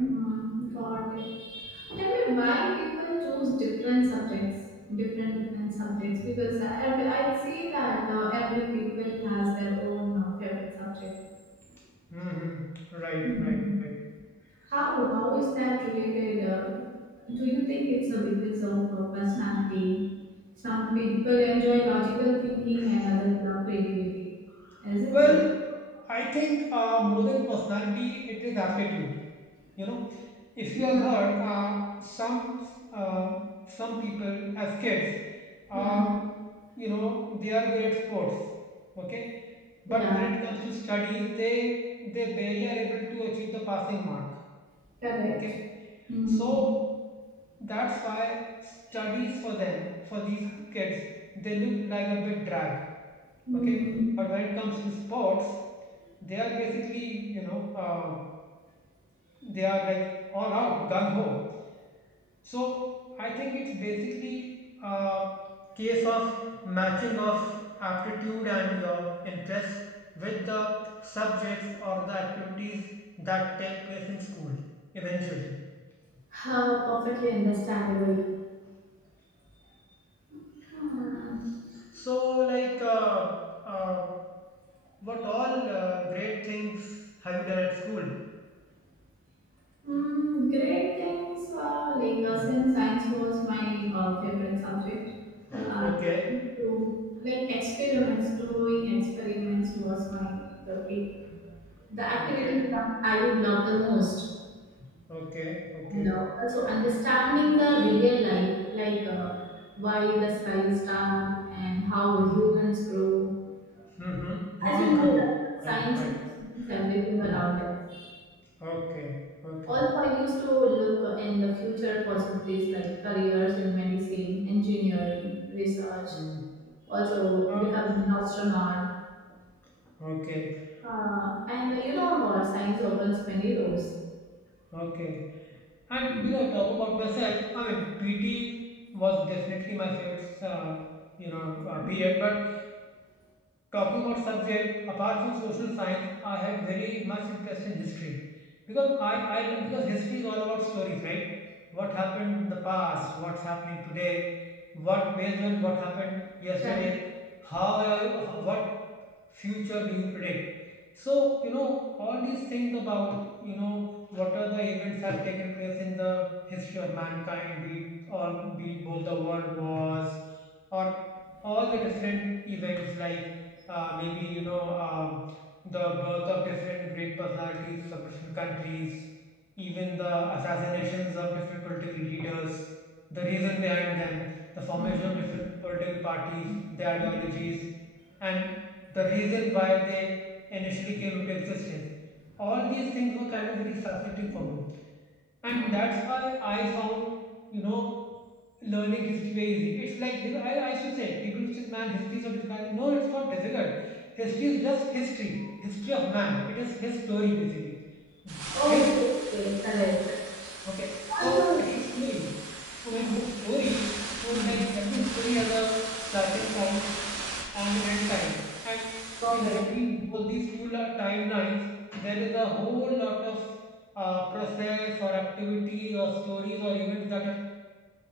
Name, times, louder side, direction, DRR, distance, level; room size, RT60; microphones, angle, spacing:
voice 1, 0.0-4.6 4.9-11.1 13.2-13.8 14.7-16.9 17.3-20.0 20.6-24.3 24.8-25.4 30.7-31.0 35.7-36.1 39.9-40.3 45.0-45.4 46.1-46.6 53.5-54.1 76.3-78.3 80.3-80.4 80.7-81.5 89.8-95.0 95.6-96.1 96.6-96.9 97.2-101.4 101.9-104.3 105.9-109.5 109.8-113.3 114.6-115.3 115.7-116.1 116.4-118.1 119.7-126.2 126.9-128.9 130.8-133.9 136.0-136.3 142.0-142.1 156.6-156.8 184.8-185.0 186.5-186.6 187.0-187.1 193.3-193.4 194.3-194.4 195.5-195.8 208.5-209.1 209.3-209.9 211.1-211.6 212.9-213.2 214.3-214.6 219.2-219.6, equal, 40° right, -5 dB, 0.6 m, -28 dB
voice 2, 12.1-14.0 24.6-25.5 26.1-29.1 29.8-30.3 30.6-35.1 35.7-36.2 36.8-38.4 39.0-39.4 39.9-44.3 45.3-45.6 46.4-46.8 47.6-51.0 51.3-52.8 53.5-53.8 54.2-55.5 56.2-58.2 59.4-61.4 62.4-64.5 64.8-65.3 65.8-67.5 67.8-69.8 70.1-72.9 73.2-74.6 74.9-75.6 81.9-83.3 83.6-84.1 85.0-88.2 92.3-92.4 95.5-96.3 102.2-102.6 105.1-106.2 114.0-115.3 115.6-116.2 117.2-117.4 118.6-119.8 126.1-126.7 127.5-127.8 130.0-130.6 131.5-131.6 134.7-135.3 135.9-138.6 138.9-140.8 141.2-142.6 143.7-148.2 148.7-151.3 151.7-154.3 154.7-157.0 157.4-158.7 159.3-160.4 161.0-170.1 170.7-171.1 171.4-173.3 173.7-175.2 175.6-179.0 179.6-182.6 183.1-184.3 184.5-187.6 188.2-188.6 188.9-190.1 190.5-191.8 192.4-194.7 195.4-197.1 197.5-198.0 198.6-207.8 208.2-208.9 209.8-210.0 210.6-212.3 212.7-213.9 214.2-215.8 216.1-217.0 217.5-218.9 219.3-221.7 221.9-223.5 224.0-227.4, equal, 10° left, -3 dB, 0.3 m, -30 dB
sound 1, 208.3-219.6, right 3 dB, 80° right, 0.4 m, -38 dB
2.5 x 2.1 x 2.5 m, 1.4 s
head